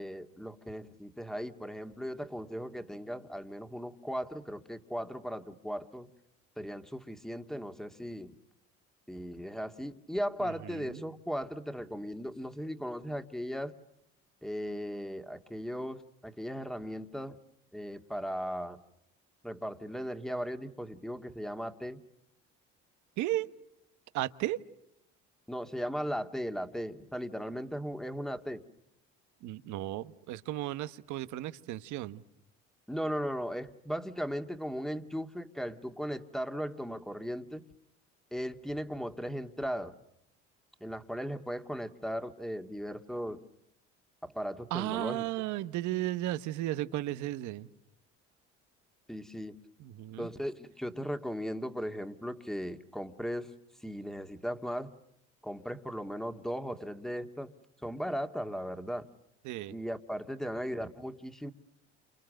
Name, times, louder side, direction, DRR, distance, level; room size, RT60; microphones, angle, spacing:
voice 1, 0.0-6.1 6.6-8.3 9.1-13.7 14.4-17.4 17.7-18.8 19.4-22.0 25.5-28.6 32.9-37.7 38.3-39.9 40.8-43.4 44.2-45.3 49.1-49.6 50.2-53.5 53.8-54.9 55.4-57.5 57.8-59.1 59.7-61.5, equal, ahead, 7 dB, 2.0 m, -37 dB
voice 2, 10.4-11.0 23.2-23.5 24.1-24.6 29.4-32.2 44.7-47.7 49.8-50.3 59.4-59.8, right 15 dB, 75° right, 13 dB, 1.2 m, -35 dB
29.5 x 28.5 x 6.5 m, 0.79 s
supercardioid pair, 75°, 30 cm